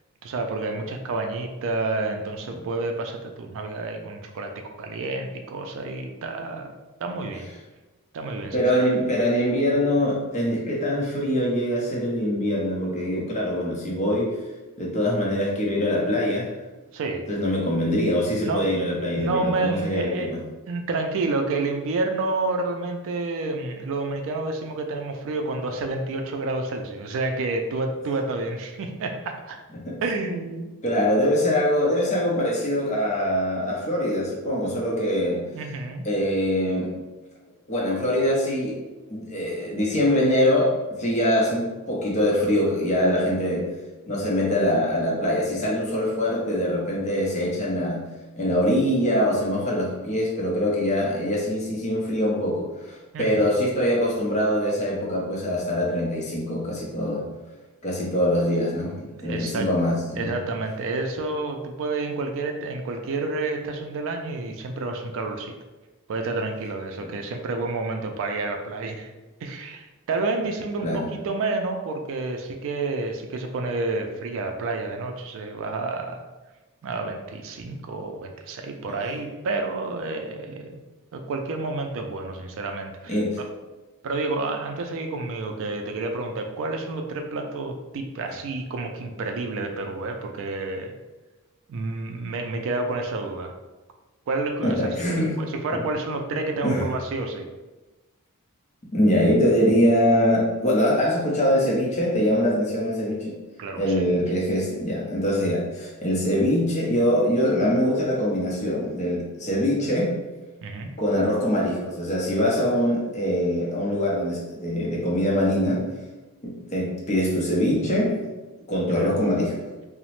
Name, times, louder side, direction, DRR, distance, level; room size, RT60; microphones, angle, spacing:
voice 1, 0.2-4.5 4.8-6.7 7.0-7.5 8.1-8.9 16.9-17.3 18.4-18.7 19.2-20.3 20.7-29.6 30.0-31.0 35.5-36.0 53.1-53.5 59.1-59.7 60.2-65.5 66.1-69.1 69.4-76.2 76.8-80.8 81.1-83.5 84.0-91.0 91.7-93.5 94.3-94.9 95.4-97.5 103.6-104.2 110.6-110.9 119.0-119.2, right 3 dB, 60° right, 4 dB, 0.3 m, -29 dB
voice 2, 8.5-14.3 14.8-16.5 17.3-20.4 29.7-30.0 30.3-30.4 30.8-35.4 36.0-36.9 37.7-38.8 39.1-40.7 41.0-43.7 44.1-48.0 48.4-57.2 57.8-60.3 70.8-71.1 83.1-83.4 94.6-95.4 96.6-96.9 98.9-103.4 103.8-110.1 111.0-115.8 116.4-118.3 118.7-119.6, equal, 30° left, -3 dB, 0.6 m, -23 dB
2.9 x 2.0 x 3.0 m, 1.1 s
head